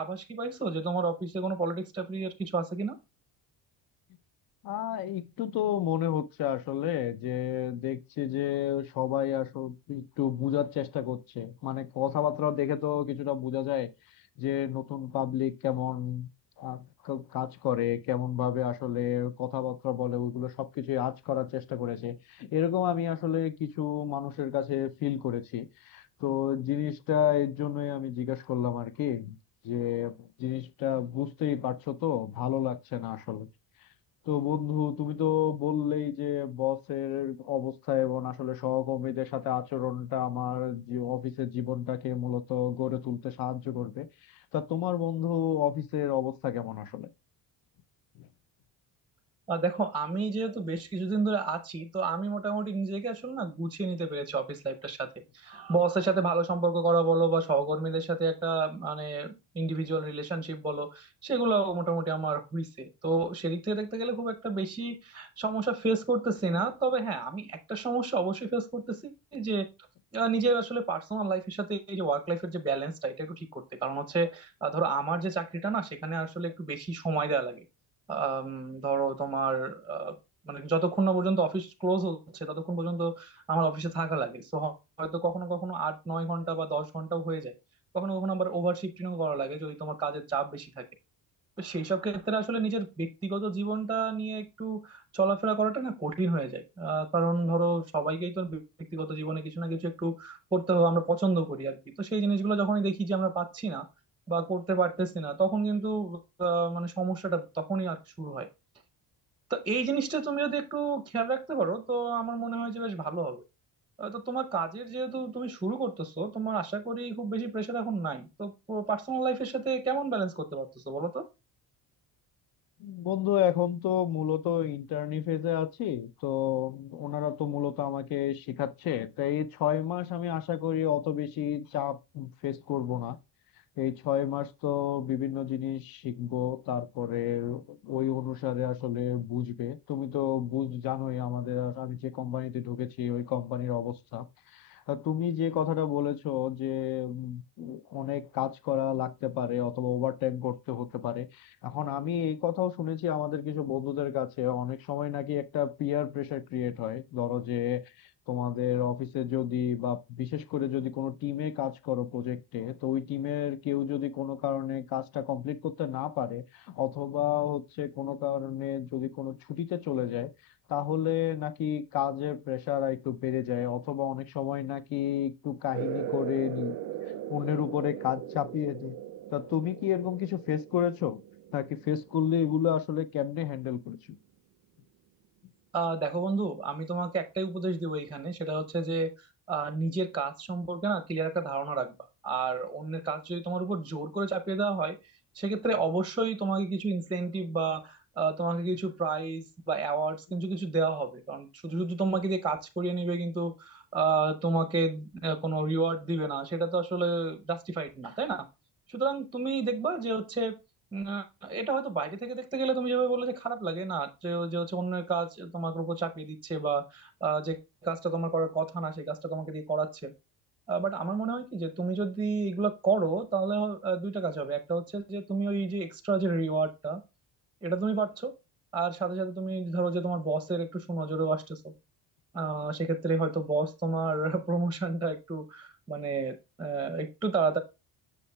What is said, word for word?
আভাস কি পাইছো যে তোমার অফিসে কোনো পলিটিক্স টাইপের কিছু আছে কিনা? আহ একটু তো মনে হচ্ছে আসলে যে দেখছি যে সবাই আসলে একটু বোঝার চেষ্টা করছে, মানে কথাবার্তা দেখে তো কিছুটা বোঝা যায় যে নতুন পাবলিক কেমন আহ, ক- কাজ করে, কেমন ভাবে আসলে কথাবার্তা বলে, ওইগুলো সবকিছু আঁচ করার চেষ্টা করেছে। এরকম আমি আসলে কিছু মানুষের কাছে ফিল করেছি। তো জিনিসটা এর জন্যই আমি জিজ্ঞাসা করলাম আর কি, যে জিনিসটা বুঝতেই পারছো তো, ভালো লাগছে না আসলে। তো বন্ধু, তুমি তো বললেই যে বসের অবস্থা এবং আসলে সহকর্মীদের সাথে আচরণটা আমার যে- অফিসের জীবনটাকে মূলত গড়ে তুলতে সাহায্য করবে। তা তোমার বন্ধু অফিসের অবস্থা কেমন আসলে? আহ দেখো, আমি যেহেতু বেশ কিছুদিন ধরে আছি, তো আমি মোটামুটি নিজেকে আসলে না গুছিয়ে নিতে পেরেছি অফিস লাইফটার সাথে। বসের সাথে ভালো সম্পর্ক করা বলো বা সহকর্মীদের সাথে একটা মানে ইন্ডিভিজুয়াল রিলেশনশিপ বলো, সেগুলো মোটামুটি আমার হইছে তো। সেদিক থেকে দেখতে গেলে খুব একটা বেশি সমস্যা ফেস করতেছি না। তবে হ্যাঁ, আমি একটা সমস্যা অবশ্যই ফেস করতেছি যে আহ, নিজের আসলে পার্সোনাল লাইফের সাথে এই যে ওয়ার্ক লাইফের যে ব্যালেন্সটা, এটা একটু ঠিক করতে। কারণ হচ্ছে আহ, ধরো আমার যে চাকরিটা না, সেখানে আসলে একটু বেশি সময় দেওয়া লাগে। আম, ধরো তোমার আহ, মানে যতক্ষণ না পর্যন্ত অফিস ক্লোজ হচ্ছে ততক্ষণ পর্যন্ত আমার অফিসে থাকা লাগে। সো হয়তো কখনো কখনো আট নয় ঘন্টা বা দশ ঘন্টাও হয়ে যায়। কখনো কখনো আবার ওভার শিফটিংও করা লাগে যদি তোমার কাজের চাপ বেশি থাকে। তো সেই সব ক্ষেত্রে আসলে নিজের ব্যক্তিগত জীবনটা নিয়ে একটু চলাফেরা করাটা না কঠিন হয়ে যায়। আহ, কারণ ধরো সবাইকেই তো ব্যক্তিগত জীবনে কিছু না কিছু একটু করতে হবে, আমরা পছন্দ করি আর কি। তো সেই জিনিসগুলো যখনই দেখি যে আমরা পাচ্ছি না বা করতে পারতেছি না, তখন কিন্তু আহ, মানে সমস্যাটা তখনই আর কি শুরু হয়। তো এই জিনিসটা তুমি যদি একটু খেয়াল রাখতে পারো, তো আমার মনে হয় যে বেশ ভালো হবে। আহ, তো তোমার কাজের যেহেতু তুমি শুরু করতেছো, তোমার আশা করি খুব বেশি প্রেশার এখন নাই। তো পার্সোনাল লাইফের সাথে কেমন ব্যালেন্স করতে পারতেছো বলো তো? বন্ধু, এখন তো মূলত ইন্টার্নি ফেজে আছি। তো ওনারা তো মূলত আমাকে শেখাচ্ছে, তাই এই ছয় মাস আমি আশা করি অত বেশি চাপ ফেস করব না। এই ছয় মাস তো বিভিন্ন জিনিস শিখবো, তারপরে ওই অনুসারে আসলে বুঝবে। তুমি তো বুঝ জানোই আমাদের, আমি যে কোম্পানিতে ঢুকেছি ওই কোম্পানির অবস্থা। আর তুমি যে কথাটা বলেছো যে উম, অনেক কাজ করা লাগতে পারে অথবা ওভারটাইম করতে হতে পারে। এখন আমি এই কথাও শুনেছি আমাদের কিছু বন্ধুদের কাছে, অনেক সময় নাকি একটা পিয়ার প্রেসার ক্রিয়েট হয়। ধরো যে তোমাদের অফিসে যদি বা বিশেষ করে যদি কোনো টিমে কাজ করো প্রজেক্টে, তো ওই টিমের কেউ যদি কোনো কারণে কাজটা কমপ্লিট করতে না পারে অথবা হচ্ছে কোনো কারণে যদি কোনো ছুটিতে চলে যায়, তাহলে নাকি কাজের প্রেসার একটু বেড়ে যায়, অথবা অনেক সময় নাকি একটু কাহিনী করে নি- অন্যের উপরে কাজ চাপিয়ে দেয়। তা তুমি কি এরকম কিছু ফেস করেছো? নাকি ফেস করলে এগুলো আসলে কেমনে হ্যান্ডেল করেছো? আহ দেখো বন্ধু, আমি তোমাকে একটাই উপদেশ দেবো এখানে, সেটা হচ্ছে যে আহ, নিজের কাজ সম্পর্কে না ক্লিয়ার একটা ধারণা রাখবা। আর অন্যের কাজ যদি তোমার উপর জোর করে চাপিয়ে দেওয়া হয়, সেক্ষেত্রে অবশ্যই তোমাকে কিছু ইনসেনটিভ বা আহ, তোমাকে কিছু প্রাইজ বা অ্যাওয়ার্ডস কিছু কিছু দেওয়া হবে। কারণ শুধু শুধু তোমাকে দিয়ে কাজ করিয়ে নিবে কিন্তু আহ, তোমাকে আহ, কোনো রিওয়ার্ড দিবে না, সেটা তো আসলে জাস্টিফাইড না, তাই না? সুতরাং তুমি দেখবা যে হচ্ছে উম, আহ, এটা হয়তো বাইরে থেকে দেখতে গেলে তুমি যেভাবে বললে যে খারাপ লাগে না, যে যে হচ্ছে অন্যের কাজ তোমার উপর চাপিয়ে দিচ্ছে বা আহ, যে কাজটা তোমার করার কথা না সেই কাজটা তোমাকে দিয়ে করাচ্ছে। বাট আমার মনে হয় কি যে তুমি যদি এগুলো করো, তাহলে আহ, দুইটা কাজ হবে। একটা হচ্ছে যে তুমি ওই যে এক্সট্রা যে রিওয়ার্ডটা, এটা তুমি পাচ্ছ। আর সাথে সাথে তুমি ধরো যে তোমার বসের একটু সুনজরেও আসতেছো। আহ সেক্ষেত্রে হয়তো বস তোমার প্রমোশনটা একটু মানে আহ, একটু তাড়াতাড়ি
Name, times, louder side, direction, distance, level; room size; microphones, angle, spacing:
voice 1, 0.0-3.0 49.5-69.7 70.1-77.6 78.1-80.1 80.5-87.5 87.9-90.8 91.6-98.6 98.9-103.8 104.3-108.5 109.5-113.4 114.0-121.2 185.7-191.9 192.2-195.0 195.3-208.4 208.9-210.5 210.9-217.6 217.8-220.1 220.7-227.0 227.6-228.3 228.7-231.6 232.3-237.6, right 4 dB, 10° right, 0.6 m, -30 dB
voice 2, 4.6-13.9 14.4-16.3 16.6-29.4 29.6-33.5 34.3-44.1 44.5-47.1 122.8-133.2 133.8-144.3 144.5-170.3 170.7-176.8 177.3-179.0 179.3-181.2 181.5-184.0, left 11 dB, 55° left, 0.6 m, -30 dB
sound 1, 175.7-182.9, right 12 dB, 55° right, 0.5 m, -38 dB
8.3 x 6.6 x 2.2 m
cardioid pair, 150°, 44 cm